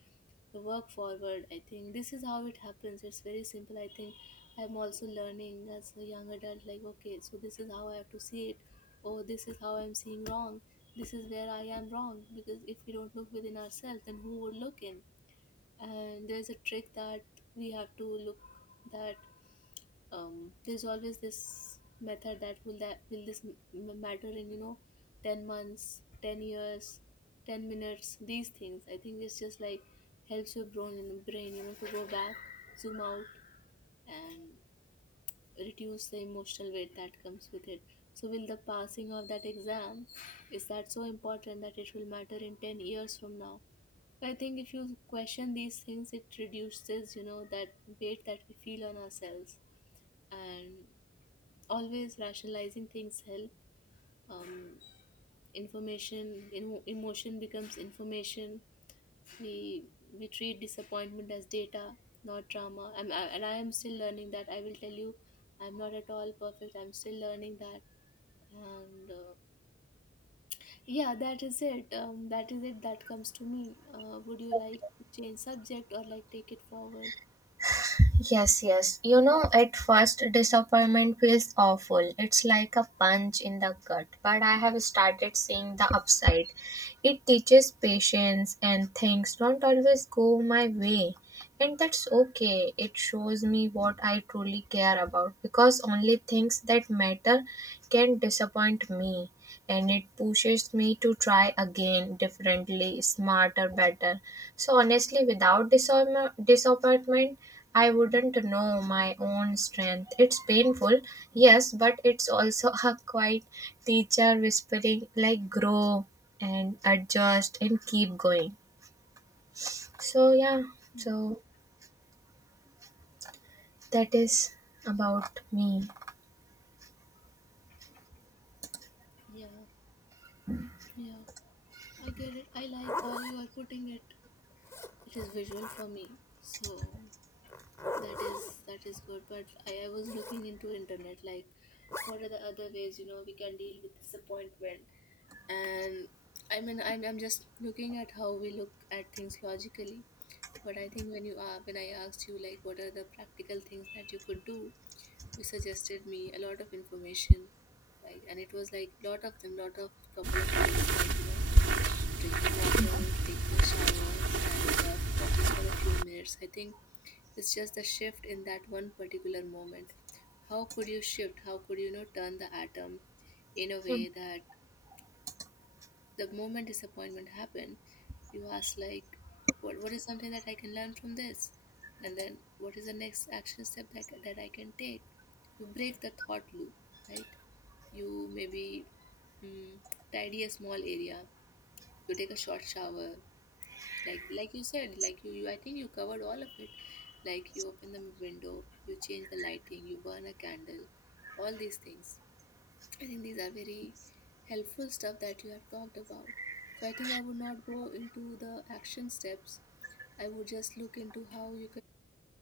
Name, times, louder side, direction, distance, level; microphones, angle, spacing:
voice 1, 0.5-10.6 10.9-15.0 15.8-17.2 17.6-19.4 20.1-24.8 25.2-27.0 27.5-29.8 30.3-33.6 34.1-34.6 35.6-37.8 38.2-43.6 44.2-49.5 50.3-50.9 51.7-53.5 54.3-55.0 55.5-58.6 59.3-62.0 62.2-65.2 65.6-67.8 68.5-69.4 70.6-74.8 75.1-77.2 85.9-86.0 120.9-121.1 129.2-129.7 130.9-131.3 132.0-134.0 135.1-136.2 136.4-137.1 137.4-137.5 138.0-144.8 145.5-146.1 146.5-150.0 150.3-157.5 158.0-161.9 162.2-166.8 167.0-174.4 176.2-178.0 178.3-181.5 182.0-185.0 185.6-186.7 187.1-187.3 187.9-189.1 189.4-189.8 190.1-191.3 192.1-193.2 194.0-200.9 201.4-202.1 202.9-204.1 204.5-206.3 206.8-209.6 210.2-211.8, left 2 dB, 45° left, 2.3 m, -42 dB
voice 2, 77.6-116.1 116.4-118.5 119.6-120.7 121.1-121.4 123.2-123.3 123.9-124.5 124.8-125.9 130.5-130.7 131.7-131.9 161.9-162.0 162.8-162.9 173.9-174.0 178.6-178.7 193.7-194.2 199.4-199.5 201.2-201.4 206.4-207.2, right 2 dB, 20° right, 1.0 m, -26 dB
Zipper (clothing), 132.5-133.4 134.7-136.1 137.5-138.5 140.0-140.4 141.9-142.2, left 2 dB, 15° left, 2.2 m, -40 dB
sound 1, 160.2-166.0, right 2 dB, 90° right, 3.2 m, -29 dB
head